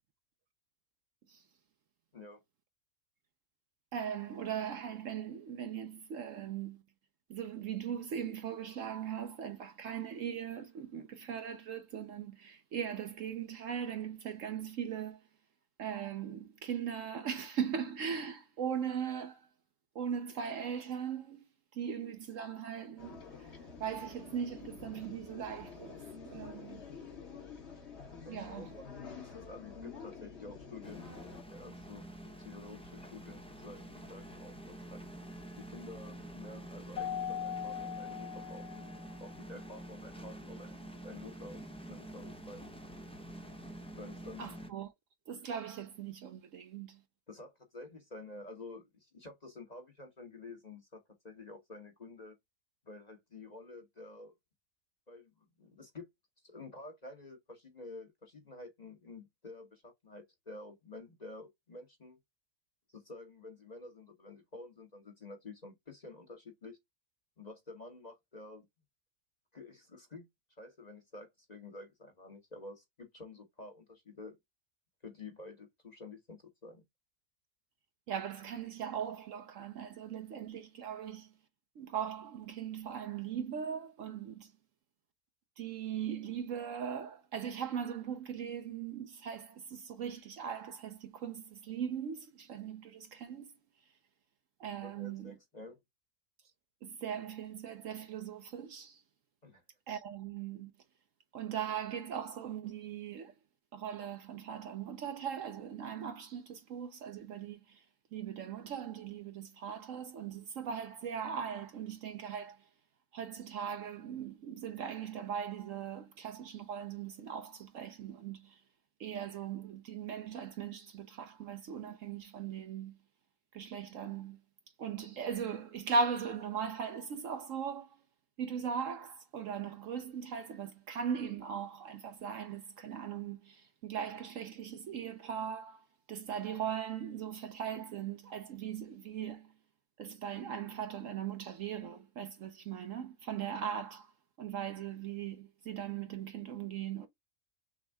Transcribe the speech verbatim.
Ja. Ähm, oder halt, wenn, wenn jetzt, ähm, so wie du es eben vorgeschlagen hast, einfach keine Ehe gefördert wird, sondern eher das Gegenteil, dann gibt es halt ganz viele ähm, Kinder ohne, ohne zwei Eltern, die irgendwie zusammenhalten. Weiß ich jetzt nicht, ob das dann für die so leicht ist. Ähm, ja, Also es gibt tatsächlich auch Studien, ja, also psychologische Studien, die zeigen, die sagen auch, dass halt die Kinder mehr als eigentlich schon einfach eine Mutter brauchen. Auch der Mann und ein Mann oder eine Mutter und dann glaube ich bei ach so, das glaube ich jetzt nicht unbedingt. Das hat tatsächlich seine, also ich, ich habe das in ein paar Büchern schon gelesen und es hat tatsächlich auch seine Gründe, weil halt die Rolle der, weil es gibt ein paar kleine verschiedene Verschiedenheiten in der Beschaffenheit der, Men der Menschen, sozusagen, wenn sie Männer sind oder wenn sie Frauen sind, dann sind sie natürlich so ein bisschen unterschiedlich. Und was der Mann macht, der, ich, es klingt scheiße, wenn ich sage, deswegen sage ich es einfach nicht, aber es gibt schon so ein paar Unterschiede, für die beide zuständig sind sozusagen. Ja, aber das kann sich ja auflockern. Also letztendlich, glaube ich, braucht ein Kind vor allem Liebe und die Liebe, also ich habe mal so ein Buch gelesen, das heißt, es ist so richtig alt, das heißt Die Kunst des Liebens. Ich weiß nicht, ob du das kennst. Ähm, nichts, ne? Ist sehr empfehlenswert, sehr philosophisch. Ähm, und da geht es auch so um die Rolle von Vater und Mutter, also in einem Abschnitt des Buchs, also über die Liebe der Mutter und die Liebe des Vaters. Und es ist aber halt sehr alt und ich denke halt, heutzutage sind wir eigentlich dabei, diese klassischen Rollen so ein bisschen aufzubrechen und eher so den Mensch als Mensch zu betrachten, weißt du, unabhängig von den Geschlechtern. Und also ich glaube, so im Normalfall ist es auch so, wie du sagst, oder noch größtenteils, aber es kann eben auch einfach sein, dass, keine Ahnung, ein gleichgeschlechtliches Ehepaar, dass da die Rollen so verteilt sind, als wie, wie es bei einem Vater und einer Mutter wäre. Weißt du, was ich meine? Von der Art und Weise, wie sie dann mit dem Kind umgehen.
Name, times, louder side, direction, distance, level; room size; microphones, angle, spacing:
voice 1, 3.9-6.8 7.3-15.2 15.8-19.5 19.9-21.5 21.7-23.5 23.8-26.8 28.3-28.7 44.4-44.9 45.3-47.0 78.1-81.3 81.8-84.5 85.6-93.6 94.6-95.3 96.8-99.0 99.9-100.7 101.3-103.3 103.7-107.8 108.1-112.6 113.1-118.6 119.0-122.9 123.5-124.4 124.8-128.0 128.4-139.5 140.0-144.1 144.4-147.1, right 7 dB, 65° right, 1.0 m, -39 dB
sound 1, 23.0-31.4, left 5 dB, 45° left, 1.4 m, -48 dB
voice 2, 28.2-31.2 31.5-35.0 35.6-38.9 39.2-40.8 41.0-42.7 43.9-44.6 47.3-52.4 52.8-54.3 55.1-56.1 56.4-62.2 62.9-66.8 67.4-68.7 69.5-70.3 70.6-74.4 75.0-76.8 94.8-95.8 99.4-99.6, left 2 dB, 30° left, 1.0 m, -50 dB
sound 2, 30.8-44.7, right 1 dB, 10° left, 0.3 m, -47 dB
Keyboard (musical), 37.0-39.2, left 9 dB, 80° left, 1.5 m, -40 dB
6.2 x 2.1 x 3.4 m
omnidirectional pair, 1.6 m